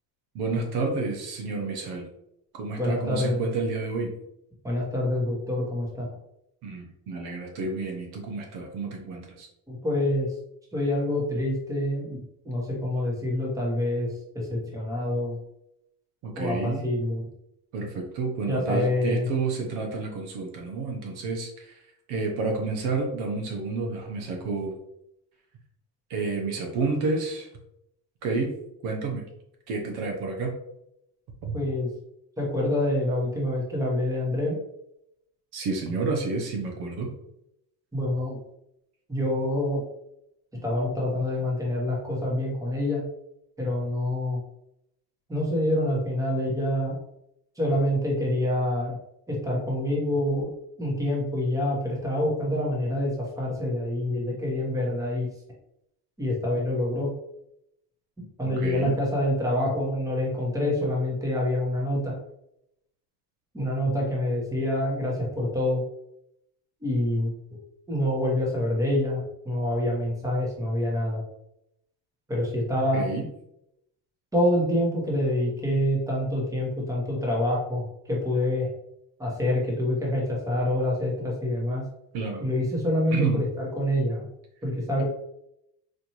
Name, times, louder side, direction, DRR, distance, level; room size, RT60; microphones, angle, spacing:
voice 1, 0.3-2.1 2.5-4.1 6.6-9.5 16.2-16.8 17.7-21.8 22.1-24.7 26.1-27.5 28.2-28.5 28.8-29.2 29.7-30.5 31.4-31.5 35.5-37.1 58.4-58.9 72.9-73.2 82.1-82.4 83.1-83.4, right 3 dB, 65° right, 2 dB, 0.9 m, -30 dB
voice 2, 2.8-3.4 4.6-6.1 9.7-10.3 10.7-15.4 16.3-17.3 18.5-19.3 31.5-31.9 32.4-34.6 37.9-38.4 39.1-39.8 40.6-43.0 43.6-44.4 45.3-47.0 47.6-48.9 49.3-50.5 50.8-53.1 53.4-55.3 56.2-57.1 58.4-62.2 63.5-65.8 66.8-67.3 67.9-71.2 72.3-73.0 74.3-78.7 79.2-81.8 82.4-84.3 84.6-85.0, left 1 dB, 10° right, -3 dB, 1.1 m, -26 dB
4.3 x 2.6 x 3.0 m, 0.80 s
cardioid pair, 130°, 43 cm